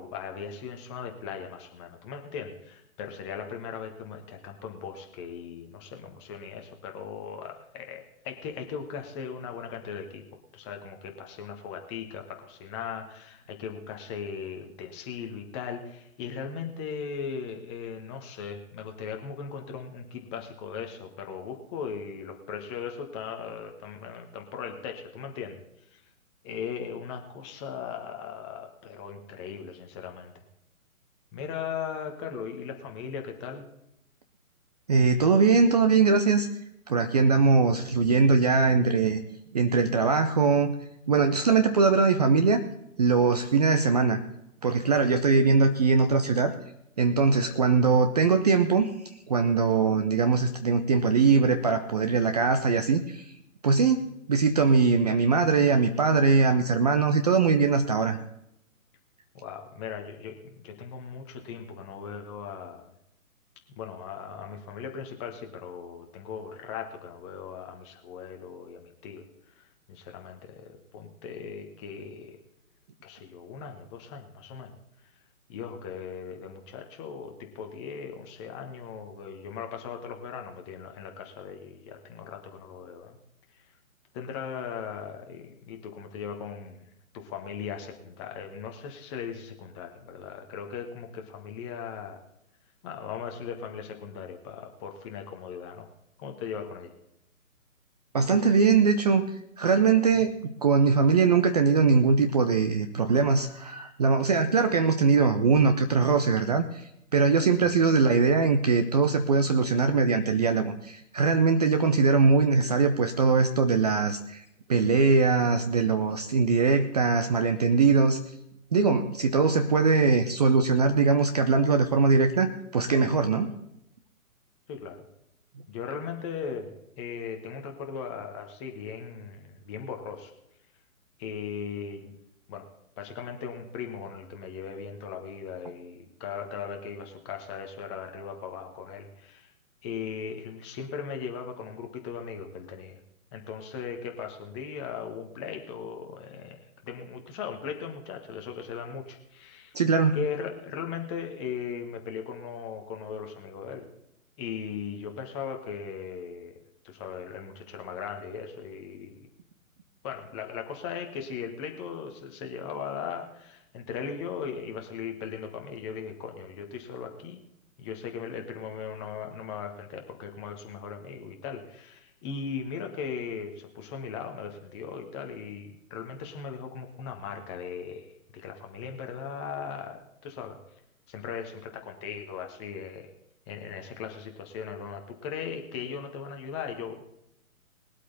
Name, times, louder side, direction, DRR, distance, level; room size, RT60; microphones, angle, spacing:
voice 1, 0.0-10.2 10.5-25.6 25.9-26.0 26.4-30.3 31.3-33.7 59.3-62.9 63.8-69.2 69.5-72.4 73.0-74.8 75.5-83.2 83.5-83.6 84.1-86.8 87.1-92.2 92.8-95.9 96.2-96.9 100.1-100.3 107.6-107.7 124.7-125.0 125.7-130.3 131.2-132.1 132.5-132.7 133.0-139.5 139.8-143.0 143.3-149.7 150.1-153.9 154.4-156.6 156.8-159.3 160.0-167.4 167.8-180.6 181.1-183.1 183.5-187.1, left 7 dB, 20° left, 4 dB, 1.4 m, -38 dB
voice 2, 34.9-36.5 36.9-39.2 39.5-40.7 41.1-42.6 43.0-44.2 44.6-46.6 47.0-48.9 49.3-53.3 53.6-58.2 98.1-99.2 99.6-114.4 114.7-118.2 118.7-123.5 149.7-150.2, right 4 dB, 30° right, 8 dB, 0.6 m, -22 dB
21.0 x 8.2 x 4.1 m, 0.79 s
figure-of-eight pair, 135°, 42 cm